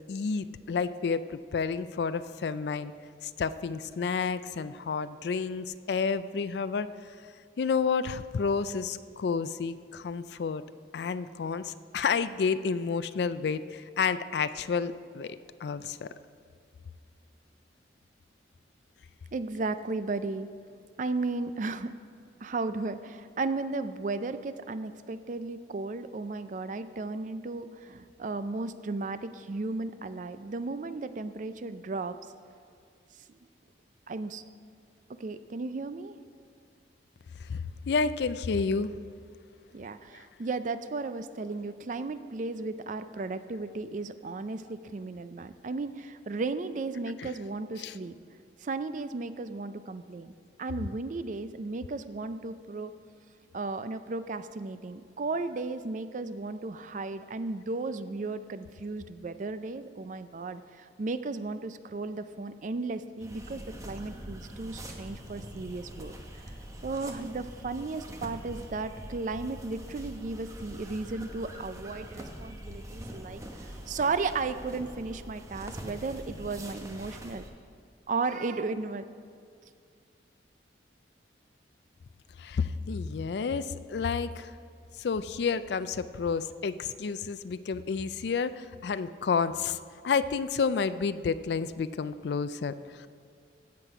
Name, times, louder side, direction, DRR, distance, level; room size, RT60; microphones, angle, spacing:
voice 1, 0.1-2.9 3.2-6.9 7.6-10.6 10.9-15.4 15.6-16.1 37.4-38.9 40.1-40.3 47.2-47.3 47.8-47.9 82.4-84.5 85.0-89.8 90.0-93.1, left 5 dB, 65° left, 13 dB, 0.4 m, -30 dB
voice 2, 19.3-20.5 21.0-21.9 22.4-32.1 34.1-34.4 35.2-36.2 39.7-48.1 48.6-50.3 50.6-52.9 53.5-66.1 66.8-77.4 78.1-79.1, right 3 dB, 45° right, 12 dB, 0.4 m, -35 dB
sound 1, 63.2-77.5, right 1 dB, 20° right, 0.8 m, -44 dB
16.0 x 6.0 x 4.8 m, 2.3 s
head